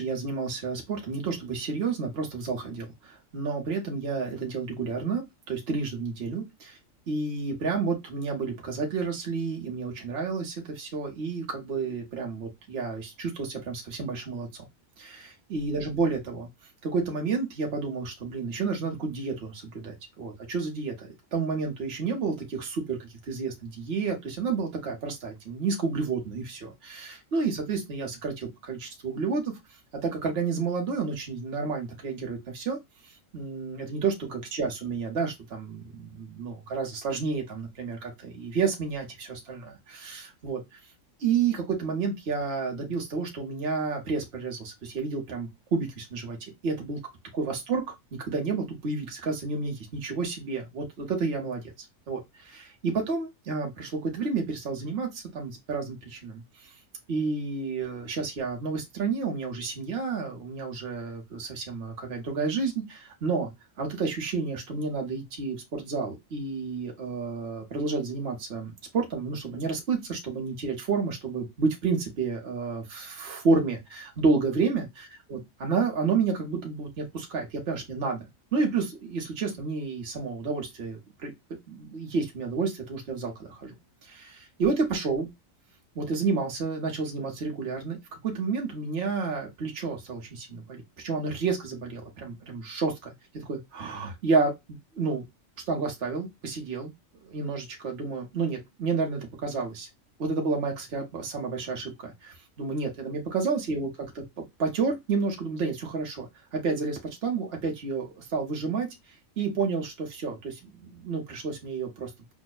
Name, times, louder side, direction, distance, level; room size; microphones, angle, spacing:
voice 1, 0.0-6.8 7.1-14.6 15.0-16.5 16.8-29.6 30.0-32.8 33.0-40.8 41.2-47.0 47.3-47.8 48.3-51.7 52.1-56.4 57.1-63.5 63.8-74.9 75.3-78.2 78.5-81.3 81.7-83.7 84.0-85.3 85.9-88.0 88.2-95.2 95.7-96.9 97.2-99.9 100.2-103.9 104.1-106.3 106.5-108.9 109.4-112.3, right 4 dB, 50° right, 1.1 m, -30 dB
6.1 x 2.0 x 2.3 m
omnidirectional pair, 1.4 m